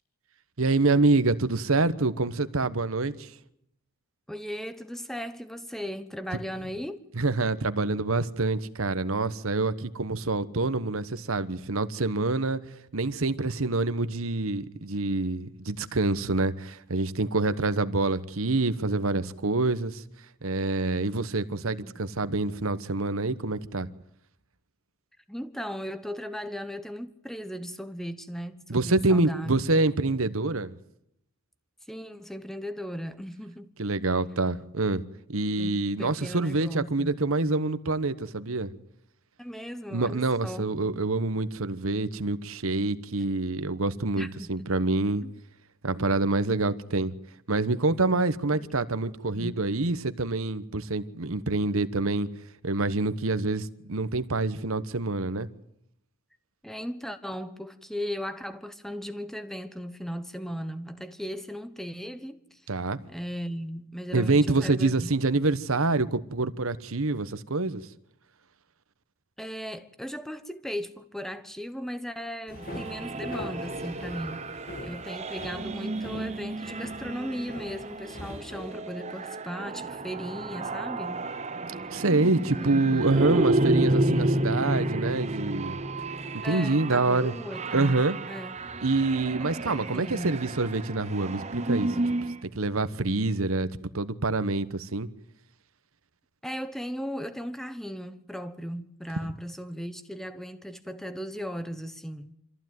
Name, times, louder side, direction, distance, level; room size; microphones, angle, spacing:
voice 1, 0.6-3.3 7.1-12.6 12.9-20.0 20.4-23.9 28.7-30.7 33.8-35.0 35.3-38.7 39.9-45.2 45.8-47.1 47.5-52.3 52.6-55.5 62.7-63.0 64.1-67.8 81.9-85.8 86.4-87.3 87.7-88.2 88.8-92.0 92.5-93.7 93.9-95.1, right 3 dB, 70° right, 1.1 m, -26 dB
voice 2, 4.3-7.0 21.6-21.9 25.3-29.7 31.9-33.7 35.6-37.1 39.4-40.7 44.2-44.5 45.2-45.3 48.5-49.5 56.6-62.6 63.1-65.4 69.4-74.5 74.8-81.2 82.4-83.2 86.4-88.5 89.6-90.3 96.4-102.3, equal, ahead, 1.1 m, -37 dB
sound 1, 72.5-78.7, left 1 dB, 40° left, 2.2 m, -43 dB
sound 2, 72.6-92.4, right 2 dB, 30° right, 0.9 m, -31 dB
26.0 x 14.5 x 9.4 m
head